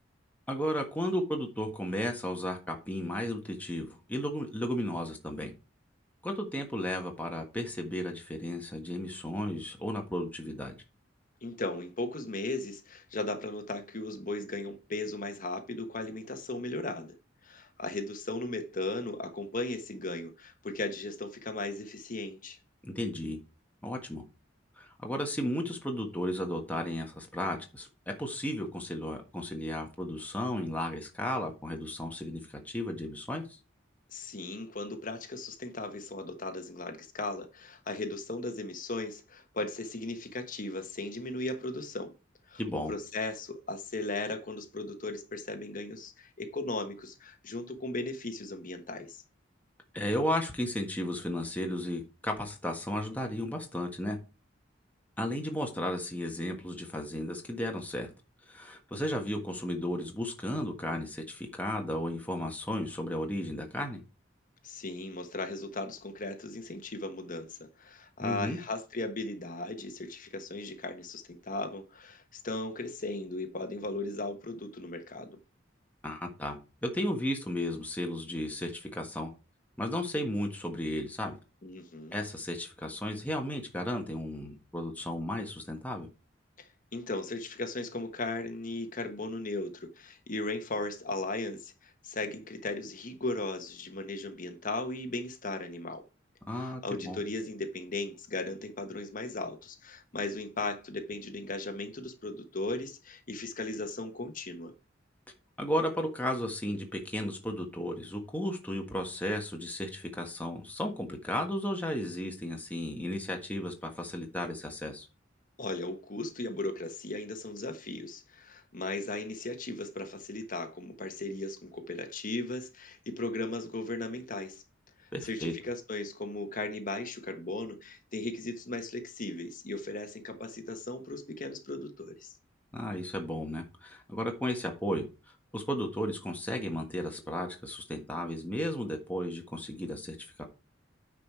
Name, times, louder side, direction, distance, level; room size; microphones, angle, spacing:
voice 1, 0.5-5.5 6.2-10.8 22.8-23.4 23.8-24.2 24.8-27.9 28.2-33.6 42.6-42.9 49.9-54.2 55.2-58.1 58.5-64.0 68.2-68.6 76.0-79.3 79.8-81.4 82.1-86.1 96.5-97.2 105.6-115.1 125.1-125.5 132.7-135.1 135.5-140.4, left 1 dB, 10° left, 1.5 m, -34 dB
voice 2, 11.4-17.1 17.4-22.6 34.1-42.1 42.5-49.2 64.6-75.4 81.6-82.2 86.6-96.0 96.5-104.7 115.6-124.6 125.0-132.3, left 2 dB, 45° left, 1.3 m, -37 dB
9.5 x 5.0 x 4.7 m
head